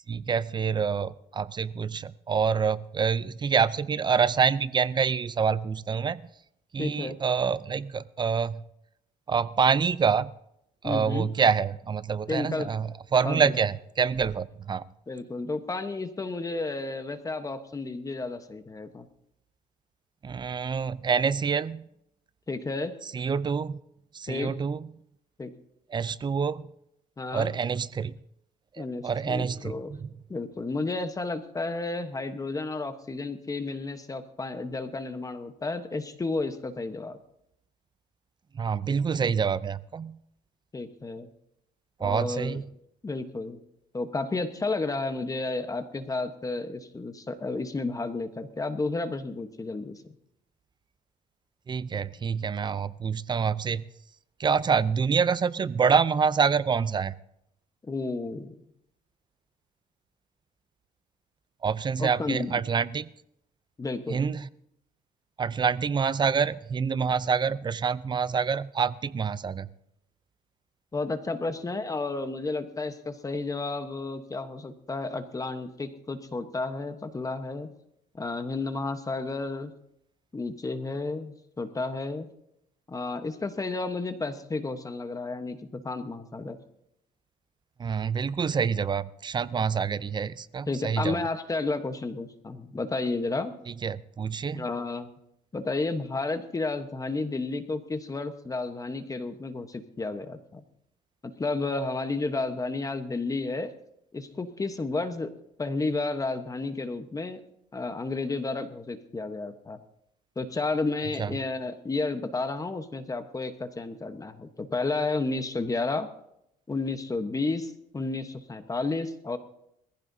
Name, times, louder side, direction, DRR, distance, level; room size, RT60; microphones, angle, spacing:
voice 1, 0.1-6.2 6.7-8.6 9.3-10.3 10.8-14.8 20.2-21.9 23.1-23.8 24.1-24.9 25.9-26.6 27.3-28.1 29.0-30.1 38.5-40.2 42.0-42.6 51.7-53.8 54.4-57.1 61.6-63.1 64.1-64.5 65.4-69.7 87.8-91.2 93.8-94.6 111.2-111.3, right 6 dB, 25° right, 17 dB, 0.5 m, -26 dB
voice 2, 6.8-7.1 10.8-11.3 12.3-12.7 13.2-13.6 15.1-19.1 22.5-22.9 24.3-24.5 25.4-25.5 27.2-27.5 28.8-29.9 30.3-37.2 40.7-41.3 42.0-42.6 43.0-43.6 43.9-50.0 57.8-58.5 62.0-62.6 63.8-64.2 70.9-77.7 78.1-79.7 80.3-82.3 82.9-86.6 90.7-93.5 94.5-95.1 95.5-100.6 101.3-103.7 104.1-105.3 105.6-107.4 107.7-109.8 110.4-116.1 116.7-119.4, left 3 dB, 20° left, 9 dB, 1.1 m, -32 dB
21.0 x 15.0 x 2.8 m, 0.78 s
cardioid pair, 110°, 17 cm